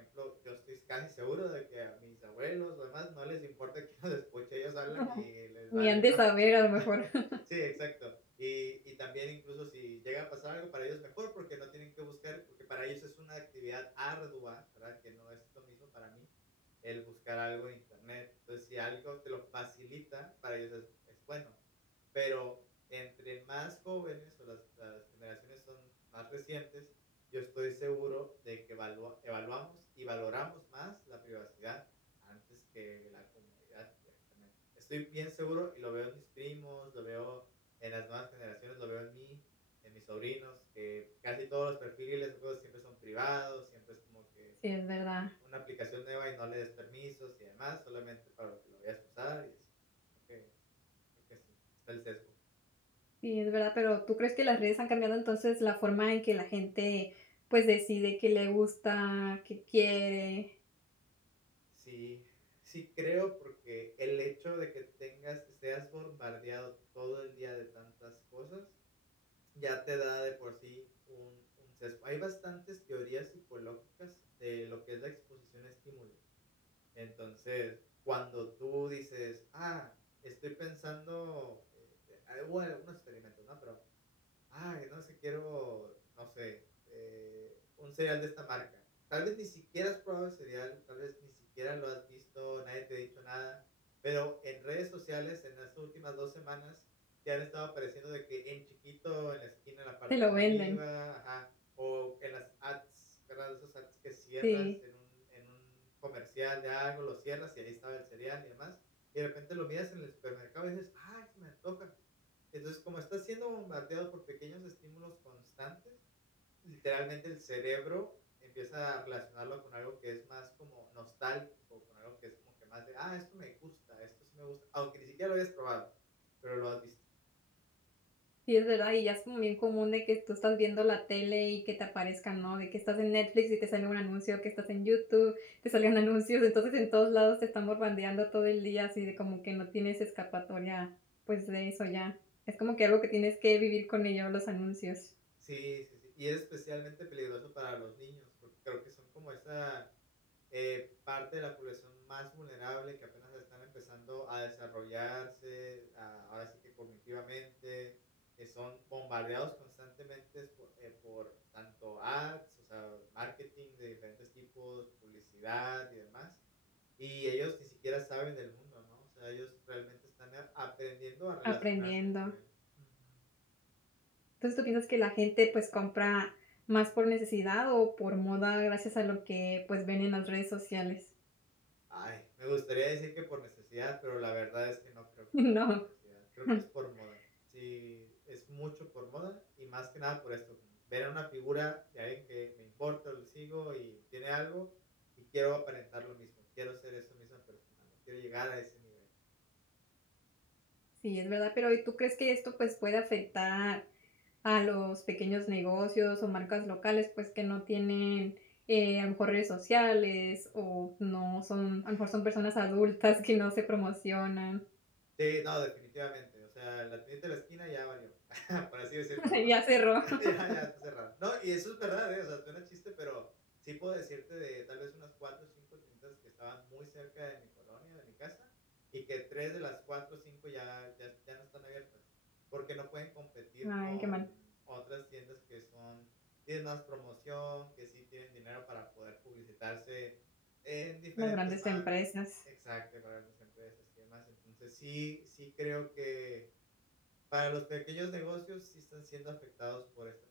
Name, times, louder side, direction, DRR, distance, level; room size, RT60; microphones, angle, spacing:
voice 1, 0.0-6.2 6.8-6.9 7.5-8.1 8.4-12.4 12.7-16.3 16.8-20.8 21.3-21.5 22.1-22.6 22.9-26.8 27.3-31.8 32.2-32.4 32.7-33.8 34.3-34.5 34.8-37.4 37.8-39.4 39.8-44.5 45.4-49.6 50.3-50.5 51.9-52.2 61.9-62.2 62.6-66.7 66.9-68.7 69.5-74.1 74.4-75.1 75.5-76.1 77.0-77.7 78.1-79.9 80.2-83.8 84.5-86.6 86.9-88.6 89.1-91.3 91.6-93.6 94.0-96.8 97.3-101.4 101.8-102.8 103.3-104.7 105.3-105.8 106.0-108.7 109.1-111.9 112.5-115.9 116.6-118.1 118.4-121.4 121.7-122.3 122.6-123.5 123.9-124.1 124.3-125.8 126.4-126.9 145.4-148.3 148.7-149.8 150.5-150.8 151.1-156.5 156.8-157.9 158.4-162.4 162.7-163.3 163.6-166.3 167.0-171.9 172.2-172.4 172.8-172.9 181.9-185.3 186.4-186.5 186.7-187.2 187.5-190.4 190.9-194.7 195.3-196.3 196.6-197.6 198.1-199.0 211.9-212.1 215.2-219.3 220.0-223.2 223.6-226.1 226.4-228.3 228.9-231.8 232.5-233.3 233.5-236.1 236.5-240.1 240.6-241.8 242.6-243.7 244.0-246.4 247.3-250.1, right 1 dB, 20° right, 0 dB, 3.6 m, -43 dB
voice 2, 5.7-7.4 44.6-45.3 53.2-57.2 57.5-60.5 100.1-100.8 104.4-104.7 128.5-140.9 141.3-142.1 142.6-145.1 171.4-172.3 174.4-176.3 176.7-181.0 185.3-185.8 186.5-186.6 201.0-203.8 204.4-208.3 208.7-214.6 219.2-220.2 233.6-234.2 241.2-242.4, left 2 dB, 10° left, 1 dB, 1.0 m, -32 dB
9.6 x 3.7 x 4.0 m, 0.31 s
head